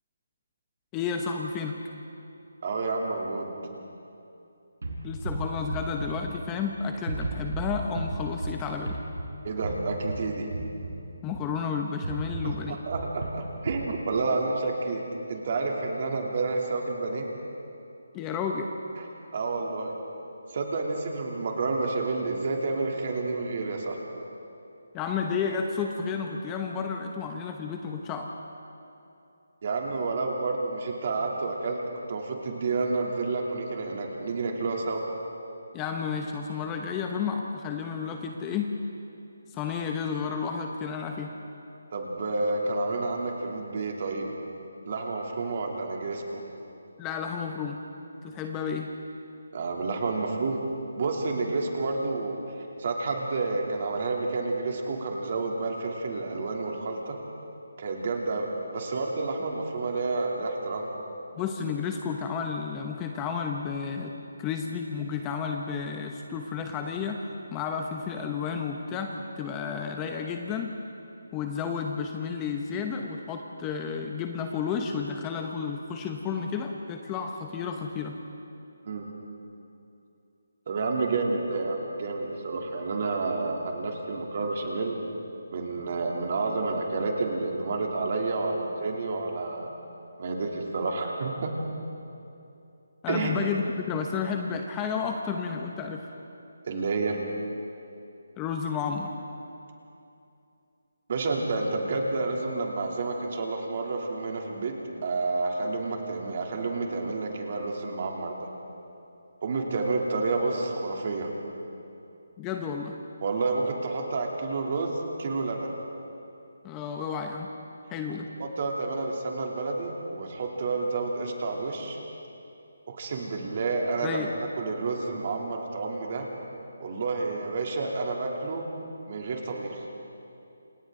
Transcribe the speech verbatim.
ايه يا صاحبي فينك؟ اه يا عم موجود. لسه مخلص غدا دلوقتي، فاهم؟ اكله انت بتحبها او مخلص جيت على بالي. ايه ده اكلة ايه دي؟ مكرونه بالبشاميل وبانيه. والله العظيم شكيت. انت عارف ان انا امبارح لسه واكل بانيه. يا راجل. اه والله. تصدق نسي في المكرونه البشاميل ازاي تعمل الخيانه دي من غيري يا صاحبي؟ يا عم دي جت صدفه كده، انا كنت جاي من بره لقيتهم عاملينها في البيت، ما كنتش اعرف. يا عم ولو برضه مش انت قعدت واكلت كنت المفروض تدينا انا انزل لك ونيجي نا- نيجي ناكلوها سوا. يا عم ماشي خلاص، المره الجايه فاهم اخليهم يعملوا لك انت ايه، صينيه كده صغيره لوحدك تنقع فيها. طب آه، كان عاملينها عندك في البيت بايه طيب؟ لحمه مفرومه ولا نجريسكو؟ لا لحمه مفرومه. انت تحبها بايه؟ آه باللحمه المفرومه. بص النجريسكو برضه ساعات حد كان عملها لي قبل كده نجريسكو، كان مزود بقى الفلفل الالوان والخلطه، كانت جامدة أوي. بس برضه اللحمة المفرومة ليها ليها احترامها. بص نجريسكو بيتعمل، ممكن يتعمل بكريسبي، ممكن يتعمل بصدور فراخ عاديه، ومعاه بقى فلفل الوان وبتاع، تبقى رايقه جدا. وتزود بشاميل زيادة وتحط آه، جبنة فوق الوش وتدخلها تاخد تخش الفرن كده تطلع خطيرة خطيرة. مم. طب يا عم جامد ده، يا عم جامد بصراحة. يعني أنا عن نفسي المكرونة بشاميل من من أعظم الأكلات اللي اللي مرت عليا وعلى لساني وعلى معدتي الصراحة. أنا بحبها جدا على فكرة، بس أنا بحب حاجة بقى أكتر منها وأنت عارف. اللي هي الرز المعمر. باشا، أنت أنت بجد لازم لما أعزمك إن شاء الله في مرة في يوم هنا في البيت، آه، أخلي أمك تعمل أخلي أمي تعمل لك إيه بقى الرز المعمر ده. أمي بتعمله بطريقة بص خرافية. بجد والله. والله ممكن تحط على الكيلو الرز كيلو لبن. آه اوعى يا عم. حلو ده. وبتحط بقى بتعملها بالسمنه البلدي، وبتحط بقى بتزود قشطه على الوش. اقسم بالله انا لما رايق. باكل الرز المعمر بتاع امي ده، والله يا باشا انا باكله من غير طبيخ.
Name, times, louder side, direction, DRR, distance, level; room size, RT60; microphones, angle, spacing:
voice 1, 0.9-1.8 5.0-9.0 11.2-12.8 18.1-18.7 24.9-28.3 35.7-38.7 39.5-41.3 47.0-47.8 48.2-48.9 61.4-70.7 71.3-78.2 93.0-96.1 98.4-99.1 112.4-113.0 116.6-117.5 117.9-118.3 124.0-124.3, left 6 dB, 15° left, 3 dB, 0.8 m, -32 dB
voice 2, 2.6-3.5 9.4-10.5 12.4-15.0 15.3-17.3 19.0-19.1 19.3-19.9 20.5-24.0 29.6-31.8 32.1-35.1 41.9-44.3 44.9-46.4 49.5-50.6 51.0-57.2 57.8-61.0 78.8-79.1 80.7-85.0 85.5-89.7 90.2-91.5 93.1-93.3 96.6-97.2 101.1-104.7 105.0-108.5 109.4-111.3 113.2-115.7 118.1-122.0 122.9-124.3 124.5-126.3 126.8-128.7 129.1-129.9, right 3 dB, 40° right, 0 dB, 2.9 m, -30 dB
sound 1, 4.8-6.7 7.1-11.5 12.0-14.0, right 2 dB, 90° right, 4.5 m, -34 dB
28.0 x 27.0 x 3.8 m, 2.7 s
hypercardioid pair, 170°, 0 cm